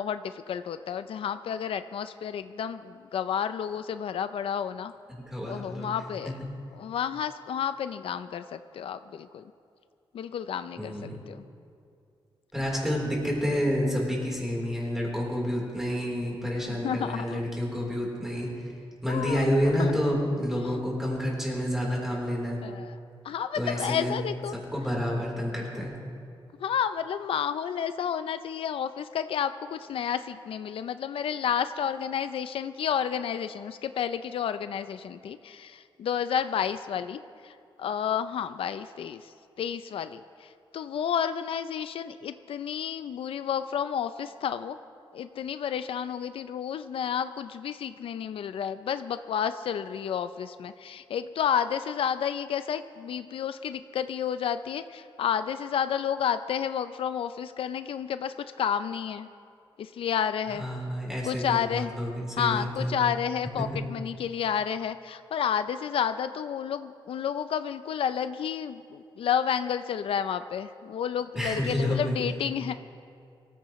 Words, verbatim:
बहुत डिफिकल्ट होता है। और जहाँ पे अगर एटमॉस्फेयर एकदम गँवार लोगों से भरा पड़ा हो ना, गँवार ओहो! लोग वहाँ पे हैं। वहाँ स वहाँ पे नहीं काम कर सकते हो आप बिल्कुल। बिल्कुल काम नहीं कर हुँ। सकते हो। पर आजकल दिक्कतें सभी की सेम ही है, लड़कों को भी उतना ही परेशान कर रहा है, लड़कियों को भी उतना ही। मंदी आई हुई है ना, तो लोगों को कम खर्चे में ज़्यादा काम लेना है, अ, हाँ, तो मतलब ऐसे ऐसा में देखो सबको बराबर तंग करता है। हाँ, मतलब माहौल ऐसा होना चाहिए ऑफिस का कि आपको कुछ नया सीखने मिले। मतलब मेरे लास्ट ऑर्गेनाइजेशन की ऑर्गेनाइजेशन उसके पहले की जो ऑर्गेनाइजेशन थी दो हज़ार बाईस वाली, आ, हाँ बाईस तेईस तेईस वाली, तो वो ऑर्गेनाइजेशन इतनी बुरी, वर्क फ्रॉम ऑफिस था वो, इतनी परेशान हो गई थी, रोज नया कुछ भी सीखने नहीं मिल रहा है, बस बकवास चल रही है ऑफिस में। एक तो आधे से ज़्यादा ये कैसा है, बीपीओस की दिक्कत ये हो जाती है, आधे से ज़्यादा लोग आते हैं वर्क फ्रॉम ऑफिस करने कि उनके पास कुछ काम नहीं है इसलिए आ रहे हैं। हाँ, ऐसे कुछ भी आ रहे बहुत लोग हैं, सही हाँ, बात कुछ आ रहे हैं है। पॉकेट मनी के लिए आ रहे हैं। और आधे से ज़्यादा तो वो लोग, उन लोगों का बिल्कुल अलग ही लव एंगल चल रहा है वहाँ पे। वो लोग लड़के मतलब लव एंगल। डेटिंग है,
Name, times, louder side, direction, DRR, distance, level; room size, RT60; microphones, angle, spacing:
voice 1, 0.0-4.9 5.5-6.4 6.7-9.4 10.1-11.4 12.6-13.0 16.7-17.4 19.1-19.9 20.5-20.8 22.6-23.0 23.2-25.0 26.6-44.8 45.1-59.3 59.8-60.7 61.2-61.9 62.3-72.8, left 8 dB, 80° left, 11 dB, 0.4 m, -31 dB
voice 2, 5.3-6.3 10.8-11.1 12.5-18.5 19.0-22.6 23.5-24.1 24.7-25.9 60.4-62.9 71.3-72.3, equal, 5° right, -3 dB, 3.6 m, -29 dB
23.5 x 14.5 x 3.1 m, 2.4 s
wide cardioid pair, 160°, 9 cm